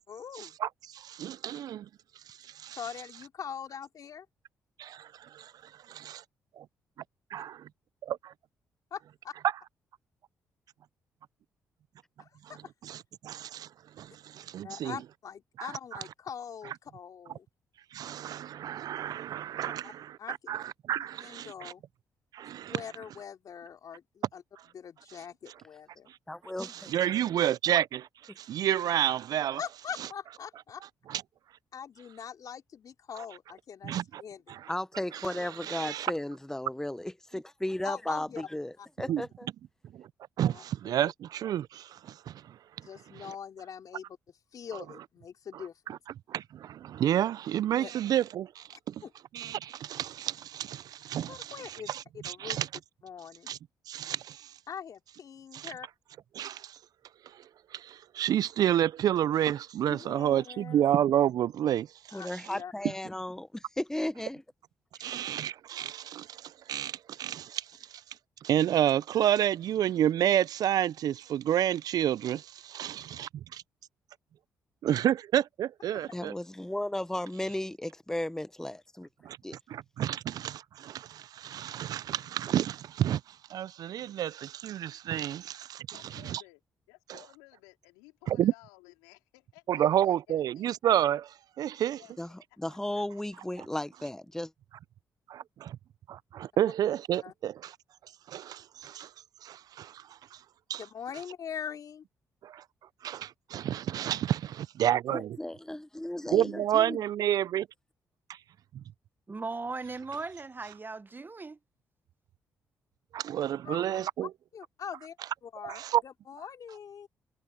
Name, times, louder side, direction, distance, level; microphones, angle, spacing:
voice 1, 0.1-0.6 2.7-4.3 8.9-9.4 12.2-12.7 14.6-17.5 19.7-19.9 20.2-20.4 21.0-21.8 22.7-26.1 29.6-30.8 31.7-34.6 37.8-38.5 38.8-39.1 40.5-41.0 42.7-46.0 47.8-47.9 49.0-49.1 51.3-52.6 53.0-53.5 54.7-55.9 59.9-60.8 62.1-62.7 97.2-97.3 100.8-102.0 113.6-115.2 115.4-117.1, left 7 dB, 60° left, 3.4 m, -43 dB
voice 2, 0.6-1.9 2.4-2.8 4.8-5.5 5.9-6.2 6.6-6.7 7.3-7.7 8.0-8.3 13.2-13.7 14.0-14.9 17.9-21.7 22.3-22.8 26.6-29.6 31.1-31.2 33.9-34.2 35.1-35.4 35.7-36.1 39.1-39.2 39.9-40.1 40.4-42.6 46.3-49.0 49.3-51.3 52.2-52.7 53.5-53.6 53.9-54.5 55.5-55.7 56.3-56.8 57.3-57.4 57.7-61.9 65.0-67.7 68.4-73.6 74.8-76.3 79.2-79.4 79.7-86.4 87.1-87.2 88.3-88.5 89.7-92.0 95.3-95.8 96.1-97.7 98.3-99.1 99.4-100.0 100.7-100.8 102.4-102.6 103.0-105.4 106.3-107.6 113.1-114.3 115.6-116.0, right 11 dB, 65° right, 0.5 m, -30 dB
voice 3, 26.3-26.9 34.7-38.3 38.5-39.5 62.1-64.4 65.0-65.2 76.1-79.1 79.4-79.6 92.2-92.3 92.6-94.5 105.1-107.0, left 1 dB, 5° left, 0.9 m, -35 dB
voice 4, 85.9-86.6 86.9-90.7 92.0-92.1 92.5-92.6 92.9-93.0 96.6-96.9, left 24 dB, 90° left, 4.1 m, -56 dB
voice 5, 109.3-111.6, right 3 dB, 30° right, 0.8 m, -38 dB
hypercardioid pair, 50°, 7 cm